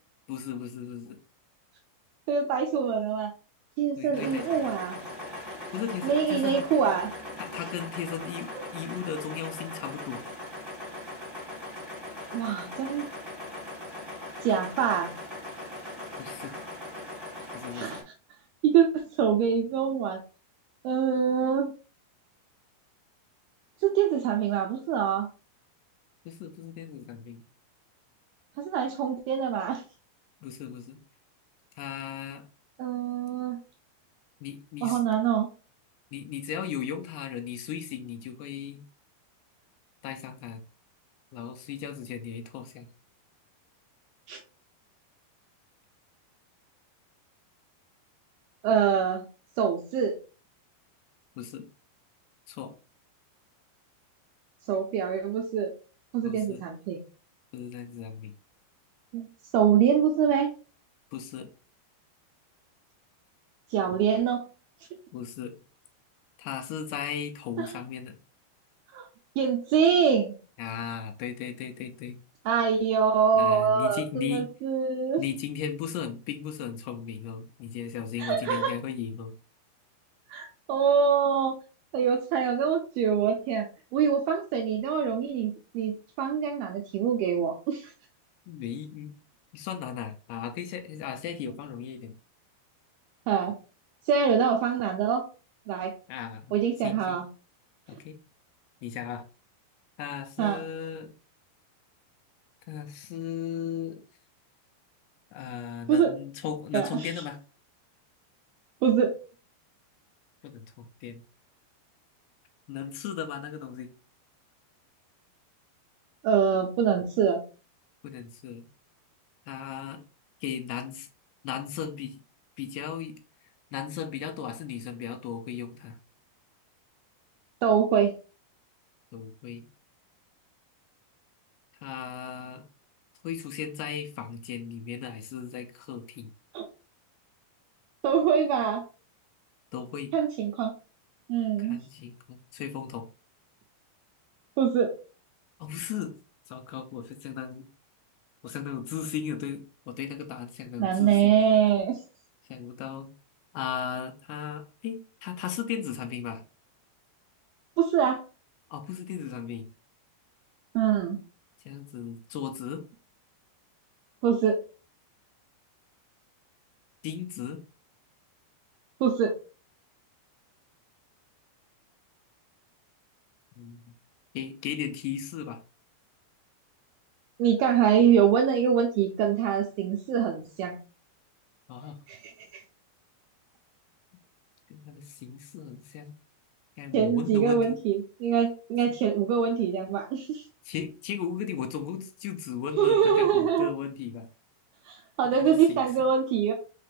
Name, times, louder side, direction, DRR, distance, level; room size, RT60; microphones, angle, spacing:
voice 1, 0.3-1.2 4.0-4.7 5.7-6.6 7.4-10.2 16.2-16.5 17.5-18.0 26.3-27.4 30.4-31.0 31.8-32.5 34.4-35.0 36.1-38.8 40.0-40.6 41.3-42.9 51.4-51.6 52.5-52.7 56.2-56.6 57.5-58.3 61.1-61.5 65.1-65.5 66.4-68.2 70.6-72.2 73.4-74.5 75.2-79.3 88.5-89.2 89.5-92.1 96.1-96.6 96.8-97.2 97.9-98.2 98.8-99.3 100.0-101.1 102.7-104.0 105.3-107.4 110.4-111.2 112.7-113.9 118.0-118.7 119.5-120.0 120.4-121.1 121.4-122.2 122.6-123.2 123.7-126.0 129.1-129.7 131.8-132.6 133.2-136.3 139.7-140.1 141.6-143.1 145.6-146.2 146.5-147.6 148.4-151.3 152.5-153.1 153.5-156.4 158.7-159.7 161.7-162.8 167.0-167.6 173.6-173.9 174.3-175.6 181.7-182.0 184.7-186.2 186.8-187.8 188.9-189.0 190.7-194.3 195.2-195.9, left 8 dB, 85° left, 7 dB, 2.8 m, -36 dB
voice 2, 2.3-3.3 3.8-5.0 6.0-7.1 12.3-13.1 14.4-15.1 17.7-18.0 18.6-20.2 20.8-21.7 23.8-25.3 28.6-29.8 32.8-33.6 34.8-35.5 44.3-44.4 48.6-49.2 49.6-50.2 54.7-55.7 56.1-57.0 59.1-59.3 59.5-60.5 63.7-64.4 67.6-67.7 68.9-69.1 69.4-70.4 72.5-75.2 78.2-78.7 80.3-81.5 81.9-85.9 86.2-87.9 93.3-93.5 94.1-95.3 95.7-95.9 96.5-97.3 100.4-100.6 105.9-106.1 106.7-107.1 108.8-109.1 116.2-117.4 127.6-128.1 136.5-136.7 138.0-138.8 140.1-140.8 141.3-141.8 144.6-144.9 150.8-152.0 157.8-158.2 160.8-161.2 164.2-164.6 169.0-169.3 177.4-180.8 182.1-182.2 182.5-182.6 186.9-190.4 192.8-193.7 194.9-196.5, right 7 dB, 80° right, 2 dB, 2.2 m, -24 dB
sound 1, 4.1-18.0, left 1 dB, 30° right, 0.5 m, -40 dB
6.5 x 2.5 x 3.3 m, 0.34 s
omnidirectional pair, 4.9 m